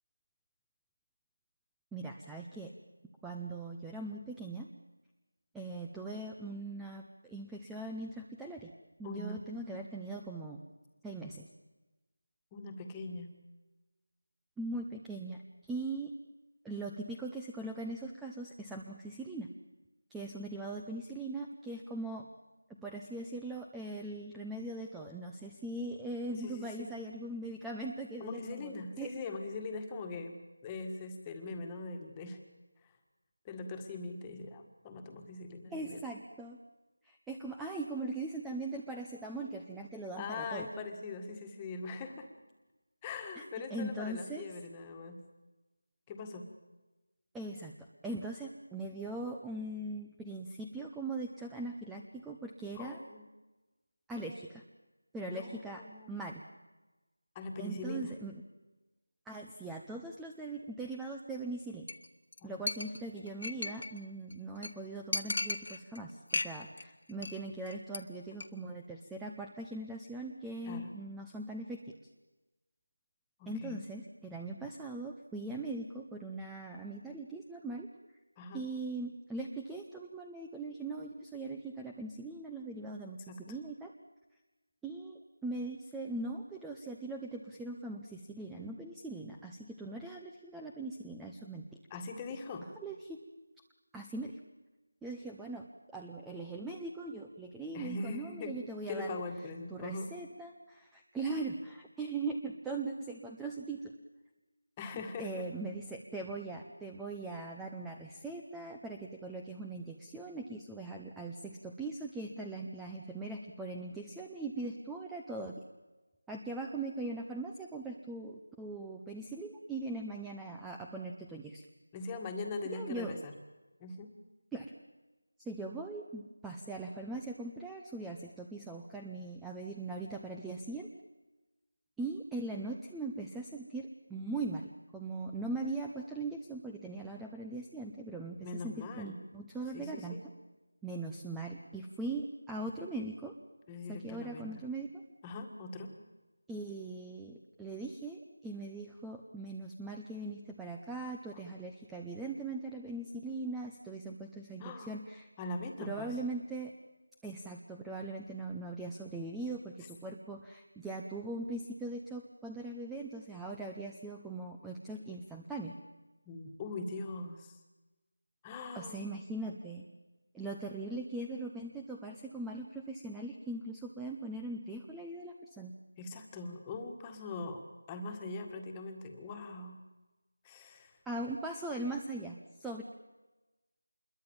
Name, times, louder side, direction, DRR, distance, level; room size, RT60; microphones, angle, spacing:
voice 1, 1.9-2.7 3.2-4.7 5.5-8.7 9.0-10.6 11.0-11.5 14.6-16.1 16.6-19.5 20.1-22.3 22.7-29.2 35.7-36.6 37.0-40.7 43.3-44.5 47.3-47.7 48.0-53.0 54.1-54.6 55.1-55.8 56.1-56.4 57.6-58.4 59.3-61.9 62.4-71.8 73.5-77.9 78.5-83.9 84.8-91.7 92.8-93.2 93.9-94.4 95.0-99.2 99.7-103.9 105.2-115.5 116.3-121.6 122.7-123.2 124.5-124.7 125.4-130.9 132.0-140.2 140.8-143.3 143.9-145.0 146.5-155.3 155.8-156.7 157.2-165.7 168.7-169.9 170.3-175.7 181.1-182.8, right 2 dB, 5° right, 1 dB, 0.8 m, -40 dB
voice 2, 9.0-9.4 12.5-13.3 26.3-26.9 28.2-30.4 30.6-32.4 33.5-36.0 40.2-42.3 43.0-45.2 46.1-46.5 52.8-53.2 55.2-56.1 57.4-58.1 62.4-62.6 70.7-70.9 73.4-73.8 78.4-78.7 83.3-83.4 91.9-92.7 97.7-98.6 98.9-100.1 104.8-105.5 121.9-123.2 123.8-124.1 138.4-139.2 139.7-140.2 143.7-144.6 145.2-145.9 151.3-151.4 154.6-154.9 155.4-156.1 166.3-167.6 168.4-169.1 176.0-177.6 177.9-179.8 180.4-181.0, left 3 dB, 10° left, 5 dB, 1.9 m, -41 dB
Chink clink, 61.9-62.1 62.3-62.4 62.7-64.0 64.3-64.4 64.6-64.7 65.1-66.0 66.3-66.8 67.1-67.4 67.7-68.0 68.3-68.5, left 3 dB, 50° left, 1.7 m, -36 dB
26.5 x 22.0 x 7.4 m, 1.1 s
figure-of-eight pair, 175°, 0 cm